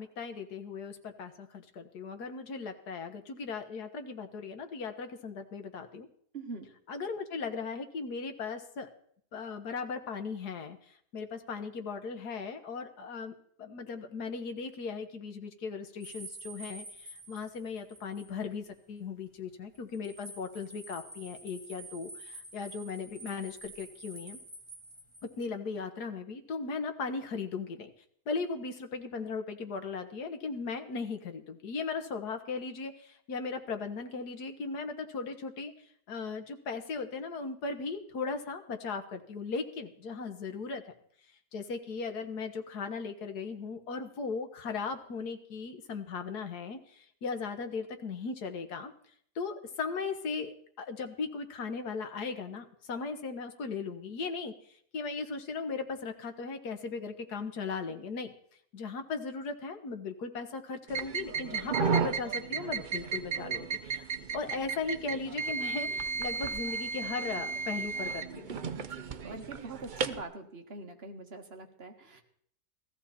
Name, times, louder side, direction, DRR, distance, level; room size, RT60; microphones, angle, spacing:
voice 1, 0.0-6.1 6.9-8.9 9.3-24.4 25.2-27.9 28.3-35.7 36.1-40.8 41.5-48.9 49.4-54.5 54.9-58.3 58.7-64.1 64.3-68.6, left 4 dB, 70° left, 7 dB, 1.9 m, -37 dB
voice 2, 6.3-6.7 68.8-72.2, right 3 dB, 35° right, 3 dB, 2.0 m, -44 dB
sound 1, 16.0-18.4 18.7-18.8 19.7-25.4, right 2 dB, 20° right, 1.6 m, -48 dB
sound 2, 60.9-70.2, right 5 dB, 60° right, 0.5 m, -34 dB
17.0 x 14.5 x 4.3 m, 0.62 s
omnidirectional pair, 1.8 m